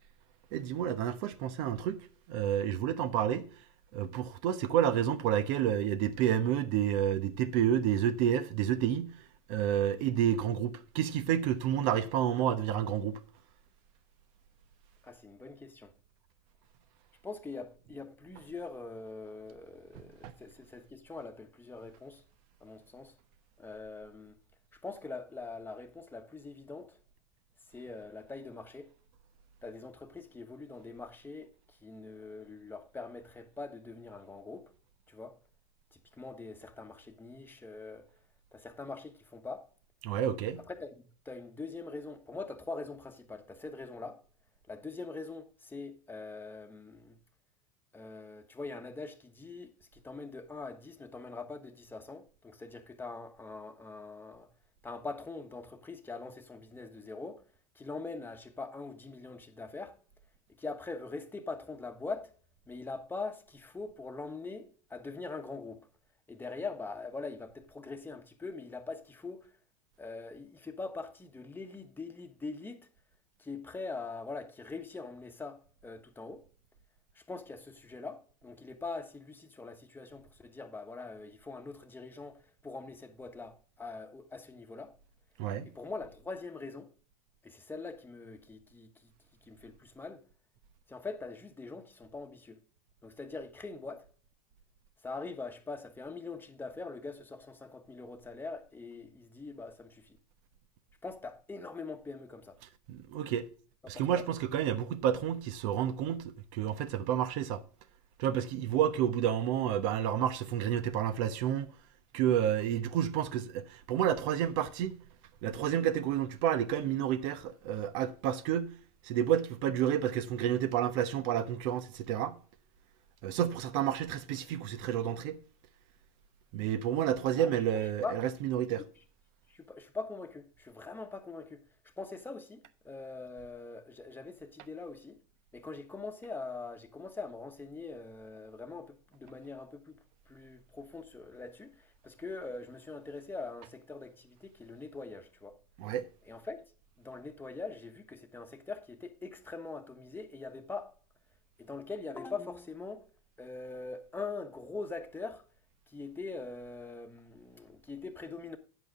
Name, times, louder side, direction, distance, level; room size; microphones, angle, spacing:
voice 1, 0.5-2.0 2.3-3.5 3.9-9.1 9.5-13.1 20.2-20.3 40.0-40.6 85.4-85.7 102.9-103.5 103.9-107.6 108.2-111.7 112.1-115.0 115.4-118.7 119.0-122.4 123.2-125.4 126.5-128.8 145.8-146.0, right 10 dB, 60° right, 1.1 m, -30 dB
voice 2, 15.0-15.9 17.2-22.2 22.6-23.1 23.6-24.3 24.7-27.0 27.7-28.9 29.6-34.7 35.1-35.3 35.9-38.1 38.5-39.7 40.7-44.2 44.7-47.2 47.9-54.5 54.8-57.4 57.7-60.0 60.6-62.3 62.7-65.9 66.3-69.5 70.0-72.9 73.4-76.4 77.1-84.9 85.6-86.9 87.4-89.1 89.5-90.2 90.9-92.6 93.0-94.0 95.0-100.2 101.0-102.6 103.8-104.2 127.4-128.2 129.5-131.6 132.0-135.2 135.5-140.0 140.3-145.6 146.2-146.6 147.0-150.9 151.6-153.0 153.4-155.4 155.9-158.6, left 3 dB, 10° left, 1.3 m, -43 dB
9.2 x 8.0 x 3.7 m
hypercardioid pair, 105°, 19 cm